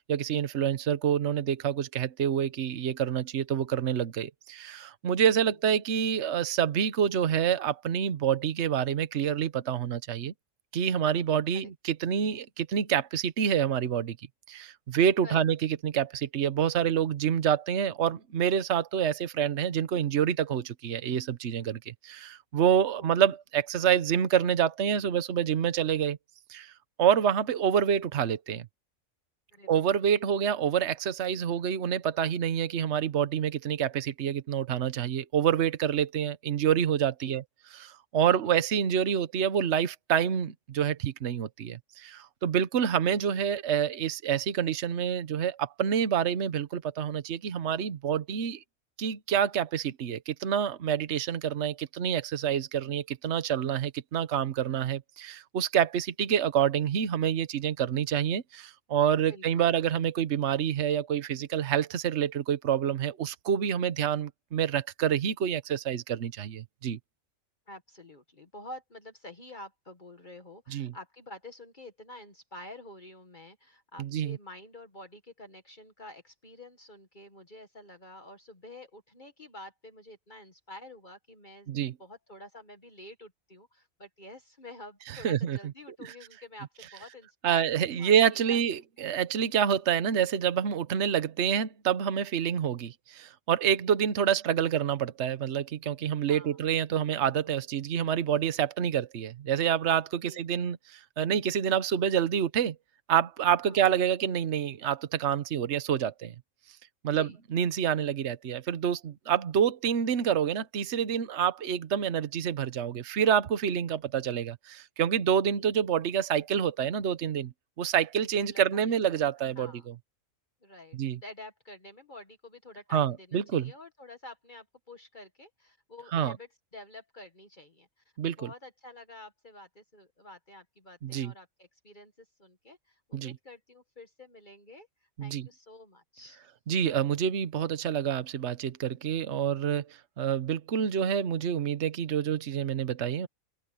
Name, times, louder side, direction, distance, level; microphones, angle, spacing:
voice 1, 0.1-10.3 10.7-14.2 14.5-26.2 26.5-26.7 27.0-28.7 29.7-37.4 37.8-48.6 49.0-67.0 70.7-70.9 74.0-74.4 81.7-81.9 85.2-85.6 86.0-86.1 87.4-102.7 103.1-106.3 107.0-117.5 117.8-119.9 120.9-121.2 122.9-123.7 126.1-126.4 128.2-128.5 131.0-131.3 133.1-133.4 135.2-135.5 136.7-139.8 140.2-143.3, right 9 dB, 60° right, 1.2 m, -27 dB
voice 2, 29.5-29.9 37.2-37.4 38.3-38.6 59.3-59.7 67.7-81.7 82.0-88.6 96.3-96.6 100.2-100.7 103.7-103.8 107.0-107.4 115.6-115.7 118.4-118.9 119.6-119.9 120.6-127.9 128.2-134.9 135.2-136.5, left 1 dB, 35° left, 1.8 m, -49 dB
omnidirectional pair, 1.4 m